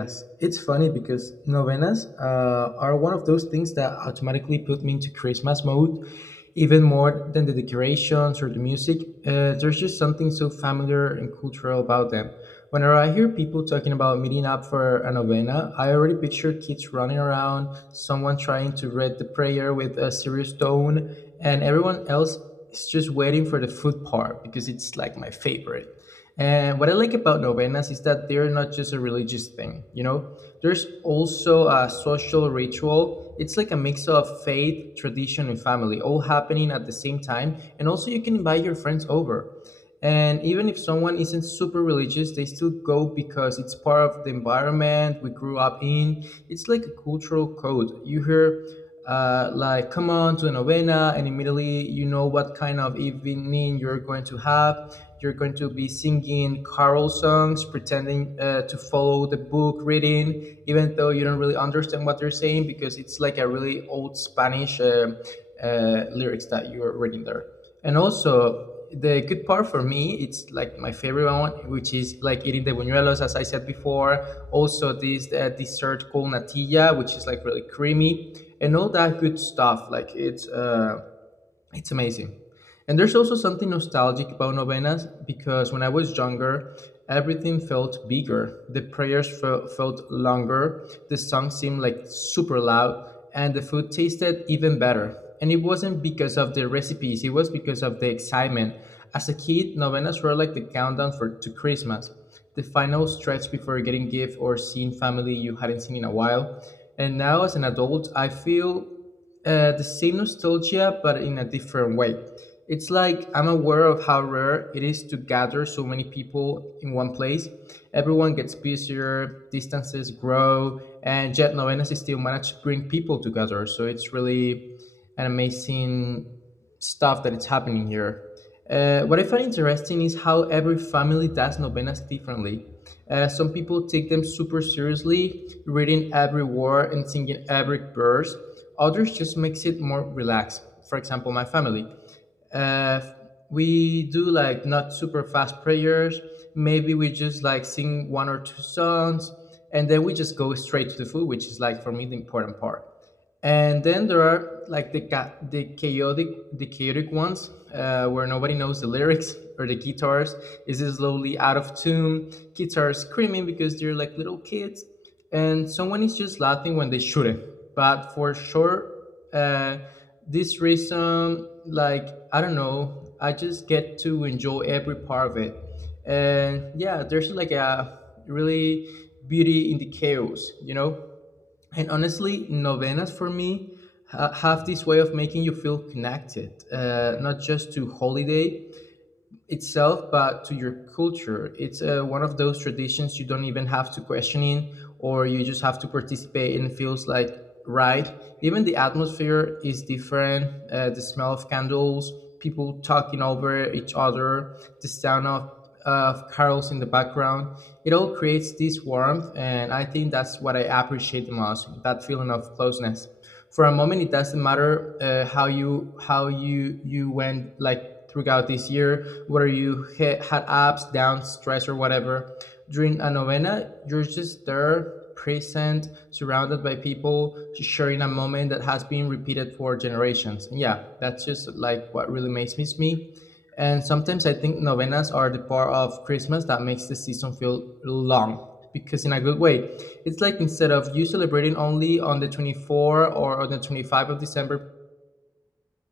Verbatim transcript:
Yes, it's funny because novenas uh, are one of those things that automatically put me into Christmas mode, even more than the decorations or the music. Uh, there's just something so familiar and cultural about them. Whenever I hear people talking about meeting up for a novena, I already picture kids running around, someone trying to read the prayer with a serious tone, and everyone else is just waiting for the food part because it's like my favorite. And what I like about novenas is that they're not just a religious thing, you know? There's also a social ritual. It's like a mix of faith, tradition, and family, all happening at the same time. And also, you can invite your friends over. And even if someone isn't super religious, they still go because it's part of the environment we grew up in. It's like a cultural code. You hear, uh, like, come on to a novena, and immediately you know what kind of evening you're going to have. You're going to be singing carol songs, pretending uh, to follow the book reading, even though you don't really understand what they're saying because it's like a really old Spanish uh, uh, lyrics that you're reading there. And also, the good part for me, it's like my favorite one, which is like eating the buñuelos, as I said before. Also, this uh, dessert called natilla, which is like really creamy, and all that good stuff. Like it's uh, it's amazing. And there's also something nostalgic about novenas because when I was younger, everything felt bigger. The prayers fe- felt longer, the songs seemed like super loud, and the food tasted even better. And it wasn't because of the recipes, it was because of the excitement. As a kid, novenas were like the countdown for to Christmas, the final stretch before getting gift or seeing family you hadn't seen in a while. And now, as an adult, I feel uh, the same nostalgia, but in a different way. It's like I'm aware of how rare it is to gather so many people in one place. Everyone gets busier, distances grow, and yet novenas still manage to bring people together. So it's really an amazing stuff that is happening here. Uh, what I find interesting is how every family does novenas differently. Uh, some people take them super seriously, reading every word and singing every verse. Others just makes it more relaxed. For example, my family. Uh, we do like not super fast prayers. Maybe we just like sing one or two songs, and then we just go straight to the food, which is like for me the important part. And then there are like the cha- the chaotic the chaotic ones uh, where nobody knows the lyrics or the guitars is slowly out of tune. Kids are screaming because they're like little kids, and someone is just laughing when they shouldn't. But for sure, uh, this reason, like I don't know, I just get to enjoy every part of it. And yeah, there's like a really beauty in the chaos, you know. And honestly, novenas for me ha- have this way of making you feel connected, uh, not just to holiday itself, but to your culture. It's uh, one of those traditions you don't even have to question in, or you just have to participate and it feels like right. Even the atmosphere is different. Uh, the smell of candles, people talking over each other, the sound of, of carols in the background. It all creates this warmth, and I think that's what I appreciate the most. That feeling of closeness. For a moment, it doesn't matter uh, how you how you you went like throughout this year, whether you ha- had ups, downs, stress, or whatever. During a novena, you're just there, present, surrounded by people, sharing a moment that has been repeated for generations. And yeah, that's just like what really makes me me. And sometimes I think novenas are the part of Christmas that makes the season feel long. Because in a good way, it's like instead of you celebrating only on the twenty-fourth or on the twenty-fifth of December,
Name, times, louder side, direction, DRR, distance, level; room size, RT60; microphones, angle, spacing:
voice 1, 0.0-21.1 21.4-22.4 22.7-30.2 30.6-39.8 40.0-48.6 49.1-67.4 67.8-68.6 68.9-78.2 78.6-81.0 81.7-82.3 82.9-90.8 91.1-93.0 93.3-95.1 95.4-102.1 102.6-106.7 107.0-108.9 109.4-124.6 125.2-126.2 126.8-128.2 128.7-135.4 135.7-138.4 138.8-140.6 140.9-141.9 142.5-143.1 143.5-146.2 146.5-149.3 149.7-152.8 153.4-164.8 165.3-167.4 167.8-168.9 169.3-169.8 170.3-172.1 172.3-172.9 173.2-177.9 178.3-181.0 181.7-183.7 184.1-188.6 189.5-197.4 197.7-198.1 198.4-202.1 202.4-204.5 204.8-205.5 205.8-217.8 218.1-224.9 225.2-233.0 233.6-238.4 238.7-244.7, left 3 dB, 40° left, 17 dB, 0.4 m, -23 dB
22.0 x 12.0 x 3.4 m, 1.4 s
wide cardioid pair, 60°, 7 cm